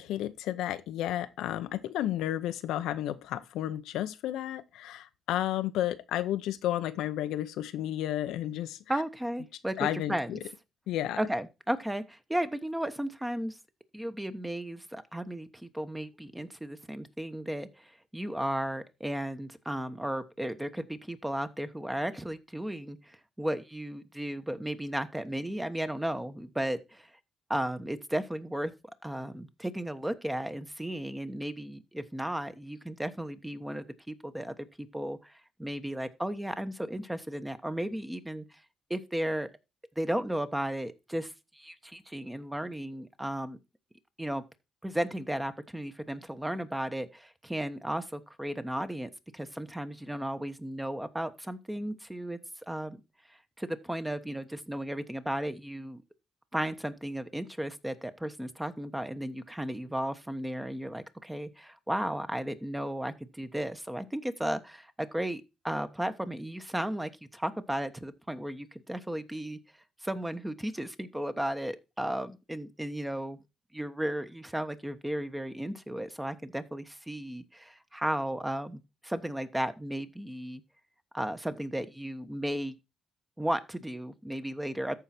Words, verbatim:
dedicated to that yet. Um, I think I'm nervous about having a platform just for that. Um, but I will just go on, like, my regular social media and just Okay, j like with dive your into it. friends. Yeah. Okay, okay. Yeah, but you know what? Sometimes you'll be amazed at how many people may be into the same thing that you are, and um, or there there could be people out there who are actually doing what you do, but maybe not that many. I mean, I don't know, but um, it's definitely worth um, taking a look at and seeing. And maybe if not, you can definitely be one of the people that other people may be like, oh yeah, I'm so interested in that. Or maybe even if they're they don't know about it, just you teaching and learning, um, y- you know, presenting that opportunity for them to learn about it can also create an audience because sometimes you don't always know about something to its um, to the point of you know just knowing everything about it. You find something of interest that that person is talking about, and then you kind of evolve from there and you're like, okay, wow, I didn't know I could do this. So I think it's a, a great uh, platform, and you sound like you talk about it to the point where you could definitely be someone who teaches people about it, um, and, and you know you're rare you sound like you're very very into it, so I can definitely see how um, something like that may be uh, something that you may want to do maybe later.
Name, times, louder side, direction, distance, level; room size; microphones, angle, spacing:
voice 1, 0.0-8.8 9.8-10.4 10.9-11.2, left 12 dB, 90° left, 0.7 m, -32 dB
voice 2, 8.9-10.3 11.2-13.6 13.9-27.1 27.5-28.7 29.0-38.6 38.9-39.5 40.0-43.6 44.2-44.4 44.8-52.4 52.7-53.0 53.3-56.0 56.5-69.6 70.0-73.4 73.7-80.6 81.1-82.7 83.4-85.0, right 1 dB, 10° right, 1.1 m, -34 dB
13.5 x 4.7 x 4.3 m
cardioid pair, 90°, 0 cm